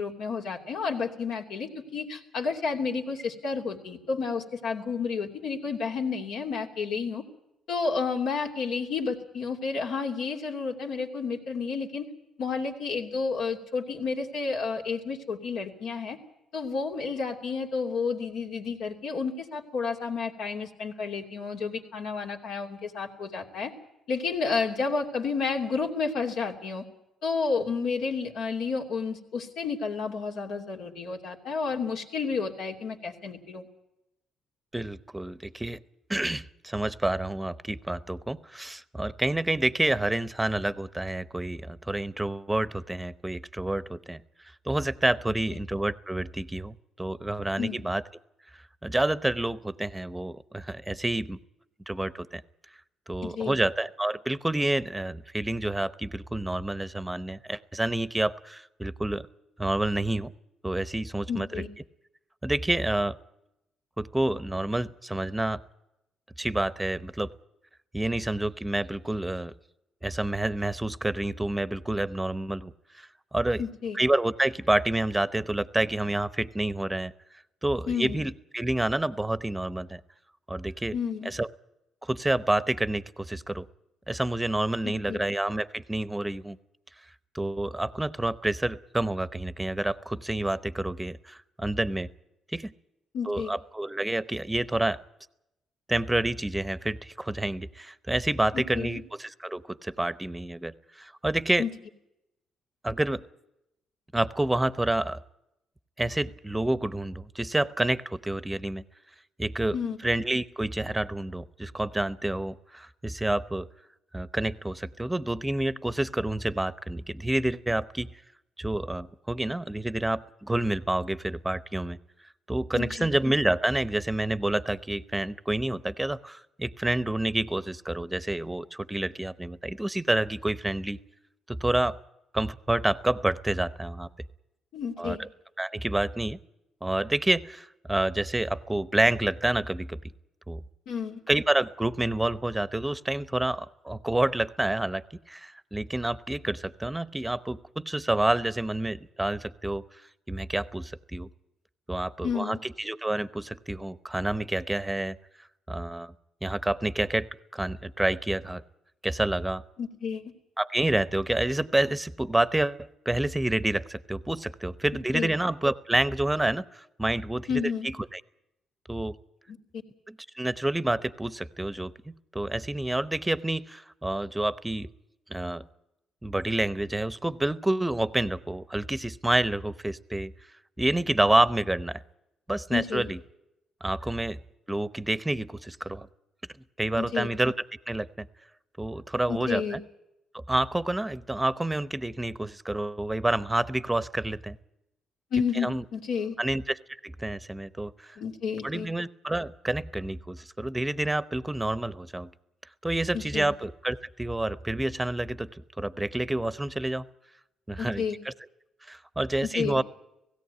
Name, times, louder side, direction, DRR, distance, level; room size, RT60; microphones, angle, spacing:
voice 1, 0.0-7.2 7.7-12.1 12.4-16.2 16.5-23.7 24.1-26.8 27.2-33.6 45.3-45.4 47.6-47.8 53.2-53.6 61.3-61.7 73.6-74.0 77.9-78.2 80.9-81.3 84.8-85.2 93.1-93.5 98.5-99.0 101.6-101.7 109.7-110.0 122.7-123.1 134.7-135.2 140.9-141.2 152.2-152.6 159.8-160.3 165.1-165.3 167.5-167.9 169.5-169.6 182.7-183.1 186.9-187.3 189.3-189.8 195.3-196.4 198.2-198.9 203.1-203.5 207.8-208.2 209.4-209.8, left 5 dB, 80° left, 1 dB, 2.8 m, -31 dB
voice 2, 34.7-35.8 36.1-44.2 44.7-48.0 48.8-51.4 51.9-52.4 53.1-59.3 59.6-60.3 60.6-61.6 62.4-63.2 64.0-65.6 66.4-67.3 67.9-69.5 70.0-73.6 73.9-77.1 77.6-80.0 80.5-81.0 81.2-81.5 82.0-83.7 84.1-86.6 87.3-92.1 92.5-92.7 93.3-95.0 95.9-101.6 102.8-103.2 104.1-105.2 106.0-108.8 109.4-109.8 110.0-113.7 114.1-118.1 118.6-122.0 122.5-131.0 131.5-132.0 132.3-134.1 135.0-135.3 135.6-136.4 136.8-140.0 140.5-140.6 141.3-149.8 150.3-151.3 151.9-155.2 155.7-156.1 156.4-157.3 157.5-158.6 159.0-159.6 160.6-168.2 168.9-169.2 170.1-174.9 175.3-175.6 176.2-180.3 180.8-182.0 182.5-183.2 183.8-184.4 184.7-186.1 186.8-187.5 187.9-188.3 188.8-189.8 190.3-194.6 195.6-195.8 196.4-198.1 198.6-202.3 202.8-207.0 207.7-208.3 208.9-209.8, right 1 dB, 10° right, 15 dB, 0.8 m, -28 dB
17.0 x 16.5 x 9.6 m, 0.87 s
cardioid pair, 90°, 0 cm